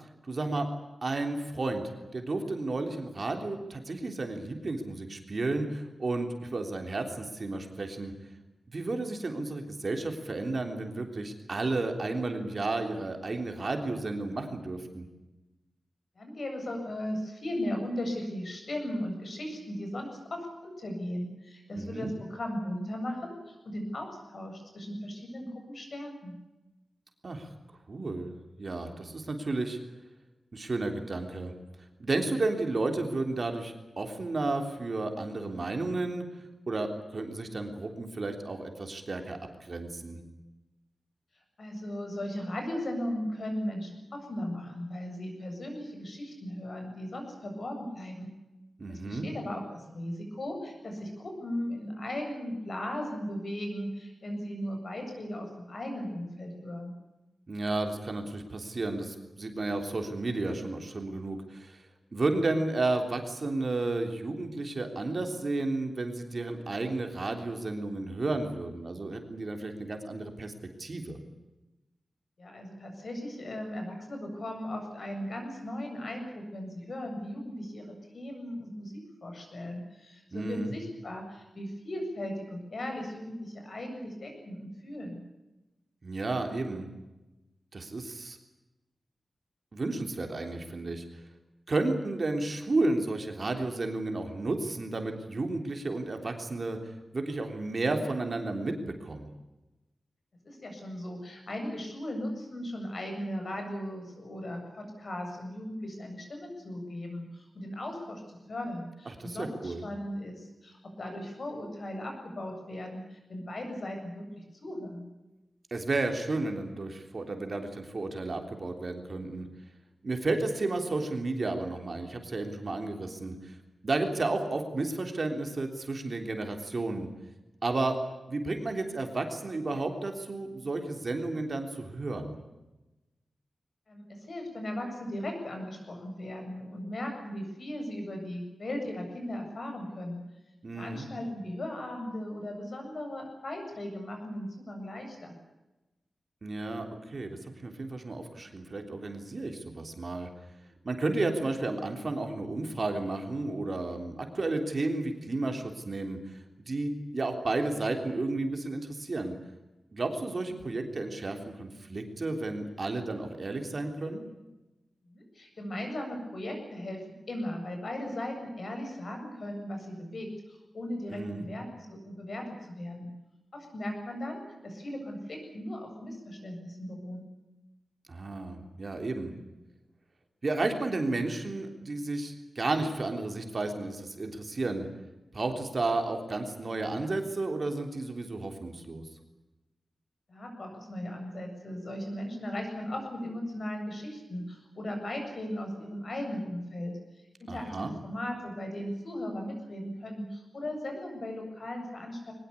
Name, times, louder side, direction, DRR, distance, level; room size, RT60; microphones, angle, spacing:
voice 1, 0.3-0.7 1.0-1.8 2.1-8.1 8.7-15.0 21.9-22.1 27.2-27.5 27.9-28.3 28.6-29.8 30.5-31.5 32.0-36.3 36.7-40.2 48.8-49.3 57.5-61.8 62.1-70.5 70.8-71.2 80.3-80.7 86.0-86.9 87.7-88.4 89.7-91.0 91.7-99.3 109.1-109.8 115.7-119.5 120.0-123.6 123.8-127.1 127.6-128.0 128.3-132.4 140.6-141.0 146.4-150.3 150.8-156.2 156.7-159.3 159.9-164.3 171.1-171.5 178.1-179.3 180.4-184.9 185.3-189.0 197.5-197.9, right 2 dB, 40° right, 4 dB, 3.4 m, -32 dB
voice 2, 16.2-26.4 41.6-48.3 48.9-56.9 72.4-77.9 78.1-78.9 79.2-85.2 100.4-115.1 133.9-140.2 140.7-145.3 165.1-167.0 167.3-173.1 173.5-177.3 190.3-196.9 197.4-202.3, left 1 dB, 50° left, 3 dB, 7.7 m, -37 dB
22.5 x 21.0 x 8.5 m, 1.0 s
wide cardioid pair, 155°, 0 cm